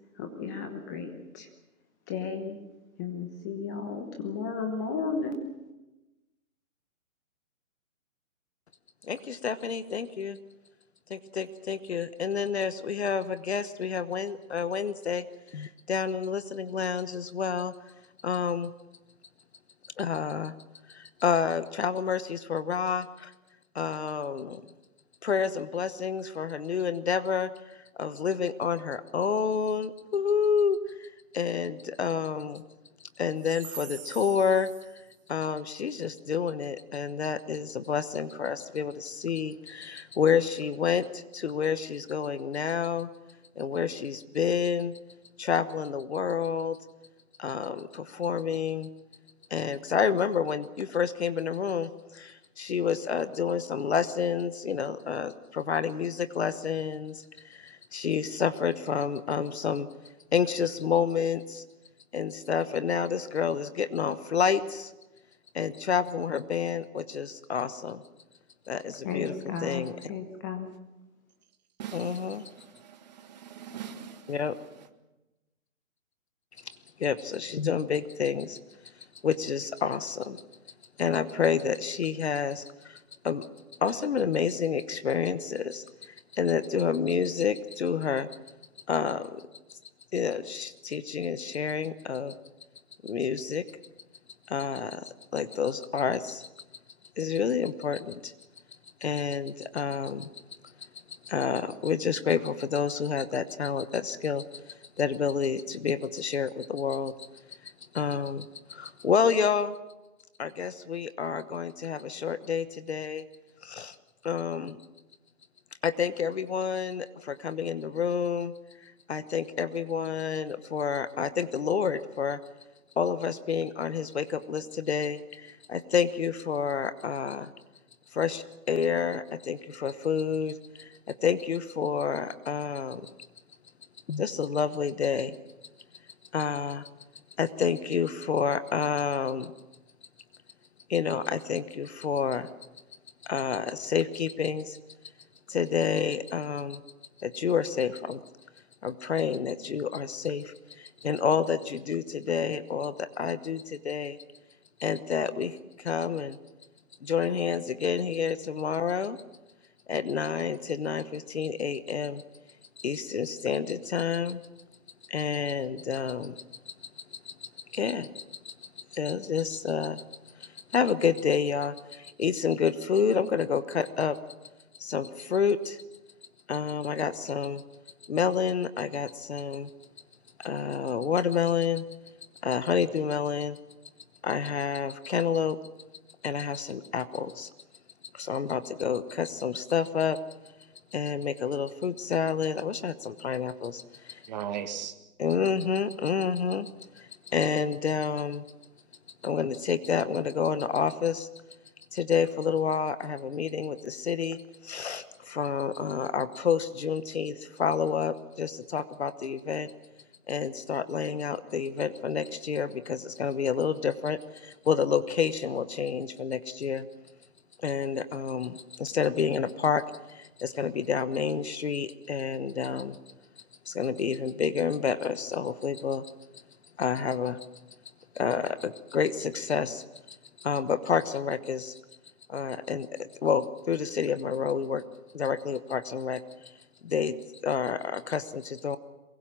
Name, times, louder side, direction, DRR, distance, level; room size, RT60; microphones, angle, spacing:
voice 1, 0.1-1.5 2.1-2.6 3.0-5.5 69.0-70.7, left 5 dB, 15° left, 5 dB, 1.0 m, -34 dB
voice 2, 9.0-10.4 11.1-17.7 18.2-18.7 20.0-20.5 20.9-23.3 23.7-24.6 25.2-32.6 33.2-34.7 35.3-43.1 43.6-44.9 45.4-46.8 47.4-48.9 49.5-59.9 60.3-61.6 62.1-64.9 65.5-68.0 68.7-69.3 69.6-69.9 71.9-72.4 74.3-74.5 77.0-78.6 79.2-80.4 81.0-83.5 83.8-88.3 88.9-89.4 89.7-89.8 90.1-92.4 93.0-93.7 94.5-96.5 97.2-98.3 99.0-100.3 101.2-107.3 107.6-109.8 110.4-113.2 113.6-114.0 114.2-114.8 115.8-118.5 118.8-122.4 123.0-127.5 128.1-133.1 134.1-135.4 136.3-136.9 137.4-139.5 140.9-142.5 143.2-144.8 145.5-146.8 147.2-148.2 148.8-154.2 154.8-156.4 157.0-159.2 159.9-162.2 162.8-164.4 165.1-170.0 170.4-174.2 174.8-175.8 176.5-177.6 178.0-179.7 180.4-181.9 182.4-183.6 184.2-185.6 186.2-187.5 188.1-190.2 190.9-194.2 195.2-198.4 199.2-201.3 201.9-209.7 210.3-216.9 217.6-223.0 223.7-226.1 226.8-227.4 228.1-231.8 232.3-234.8 235.1-236.5 236.8-237.1 237.4-238.8, left 7 dB, 50° left, 14 dB, 1.1 m, -29 dB
voice 3, 71.8-72.2 73.2-74.3 194.3-194.9, right 9 dB, 30° right, 7 dB, 1.7 m, -37 dB
23.0 x 21.5 x 7.4 m, 1.0 s
hypercardioid pair, 160°, 41 cm